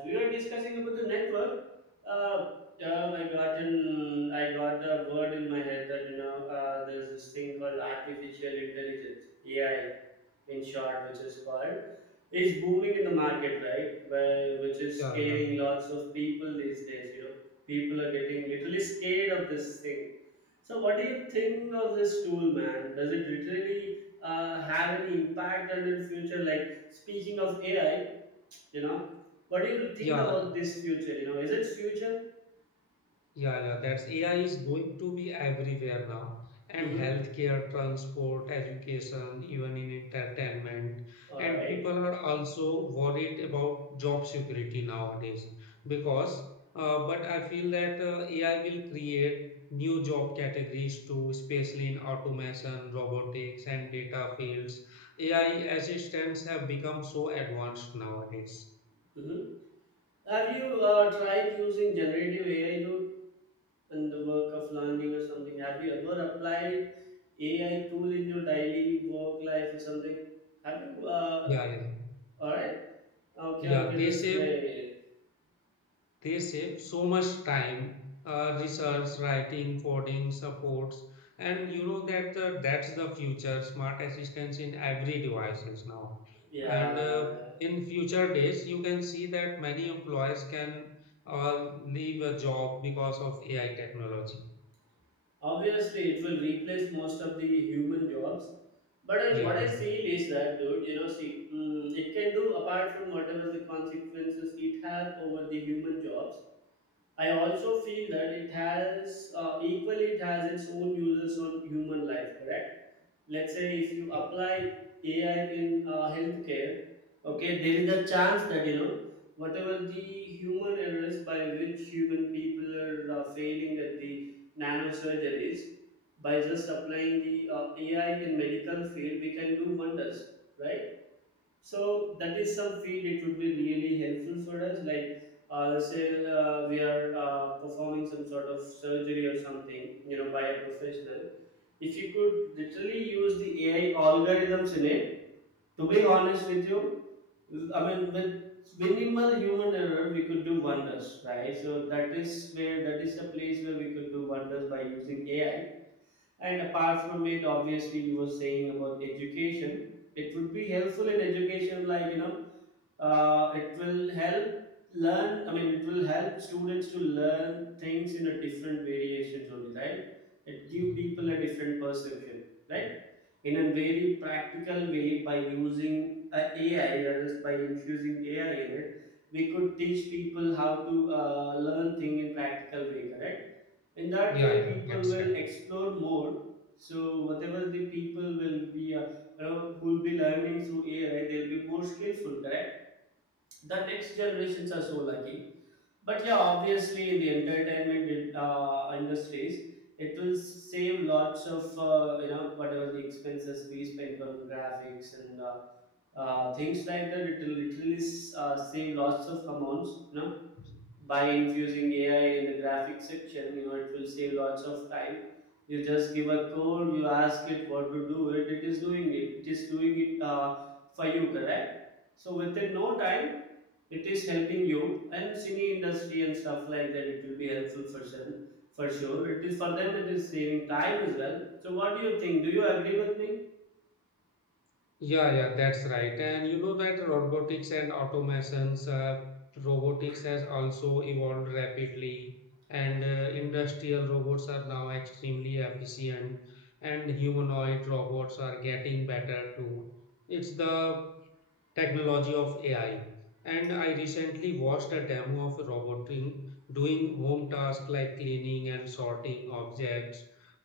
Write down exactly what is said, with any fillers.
We were discussing about the network. Uh, uh, I got in, I got the word in my head that you know uh, there's this thing called artificial intelligence, A I, in short, which is called, is booming in the market, right? Where, which is Yeah, yeah. scaring lots of people these days. You know, people are getting literally scared of this thing. So, what do you think of this tool, man? Does it literally uh, have any impact on the future? Like speaking of A I, you know, what do you think Yeah, about this future? You know, is it future? yeah, yeah. That's A I is going to be everywhere now. And Mm-hmm. healthcare, transport, education, even in entertainment. All And people right. are also worried about job security nowadays because, uh, but I feel that uh, A I will create new job categories too, especially in automation, robotics, and data fields. A I assistants have become so advanced nowadays. Mm-hmm. Have you uh, tried using generative A I, dude, in the work of learning or something? Have you ever applied A I tool in your daily work life or something? Have you? Uh, Yeah, yeah. all right. Okay, Yeah, okay, they that's save great. They save so much time, uh, research, writing, coding, supports, and you know that uh, that's the future. Smart assistants in every devices now, and uh, Yeah. in future days you can see that many employees can uh, leave a job because of A I technology. Obviously it will replace most of the human jobs, but I, what I Yeah, feel is that, dude, you know, see, mm, it can do apart from whatever the consequences it has over the human jobs. I also feel that it has uh, equally it has its own uses on human life, correct? Let's say if you apply A I in uh, healthcare, okay, there is a chance that you know whatever the human errors by which human people are uh, failing at the nanosurgeries, by just applying the uh, A I in medical field, we can do wonders, right? So that is some field it would be really helpful for us. Like uh, let's say uh, we are uh, performing some sort of surgery or something, you know, by a professional. If you could literally use the A I algorithms in it, to be honest with you, I mean, with minimal human error, we could do wonders, right? So that is where that is a place where we could do wonders by using A I. And apart from it, obviously, you were saying about education. It would be helpful in education, like you know, uh, it will help learn. I mean, it will help students to learn things in a different variations only, right? It give people a different perception, right? In a very practical way by using a AI, that is by infusing A I in it, we could teach people how to uh, learn thing in practical way, correct? In that yeah, way yeah. people That's will right. explore more. So whatever the people will be uh, you know, who will be learning through AI, they'll be more skillful, correct? The next generations are so lucky. But yeah, obviously in the entertainment uh, industries, it will save lots of uh, you know, whatever the expenses we spend on graphics and uh, uh, things like that. It will literally s- uh, save lots of amounts, you know, by infusing A I in the graphics section. You know, it will save lots of time. You just give a code, you ask it what to do it, it is doing it. It is doing it uh, for you, correct? So within no time, it is helping you. And cine industry and stuff like that, it will be helpful for some, for sure. It is for them. It is saving time as well. So what do you think? Do you agree with me? Yeah, yeah, that's right. And you know that robotics and automations, uh, robotics has also evolved rapidly, and uh, industrial robots are now extremely efficient, and humanoid robots are getting better too. It's the technology of A I. And I recently watched a demo of a robot in doing home tasks like cleaning and sorting objects.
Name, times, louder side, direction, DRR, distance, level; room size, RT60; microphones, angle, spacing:
voice 1, 0.0-1.5 2.0-2.4 2.8-9.1 9.4-9.8 10.5-11.8 12.3-17.3 17.7-20.0 20.7-23.9 24.2-26.6 27.1-28.0 28.7-29.0 29.5-32.2 36.8-37.0 41.3-41.7 59.2-59.4 60.2-63.1 63.9-66.8 67.4-70.2 70.6-71.5 72.4-72.7 73.3-74.8 86.5-87.5 95.4-98.4 99.0-106.3 107.2-112.6 113.3-114.7 115.0-116.7 117.2-118.9 119.4-124.2 124.6-125.6 126.2-130.2 130.6-130.8 131.7-135.0 135.5-141.2 141.8-145.0 145.8-146.9 147.5-148.3 148.7-155.6 156.4-159.8 160.1-162.3 163.0-164.5 164.9-170.0 170.5-172.4 172.7-172.8 173.4-178.9 179.3-183.4 184.0-186.3 186.8-189.0 189.4-192.6 193.6-195.4 196.0-199.6 200.0-205.6 206.1-210.3 211.0-212.8 213.1-215.2 215.7-220.5 221.0-221.6 222.2-223.3 223.9-228.3 228.8-233.3, equal, 85° right, -5 dB, 0.9 m, -31 dB
voice 2, 15.0-15.5 30.0-30.5 33.4-36.4 36.7-46.5 46.7-58.6 71.5-72.1 73.6-74.5 76.2-81.0 81.4-86.2 86.6-90.9 91.3-94.5 99.3-99.7 114.1-114.3 170.7-171.0 184.3-185.3 210.7-210.9 235.0-239.2 239.6-242.3 242.7-246.4 246.8-249.8 250.3-251.2 251.8-253.1 253.4-256.3 256.7-260.2, left 4 dB, 70° left, 6 dB, 0.3 m, -32 dB
2.6 x 2.2 x 2.4 m, 0.85 s
head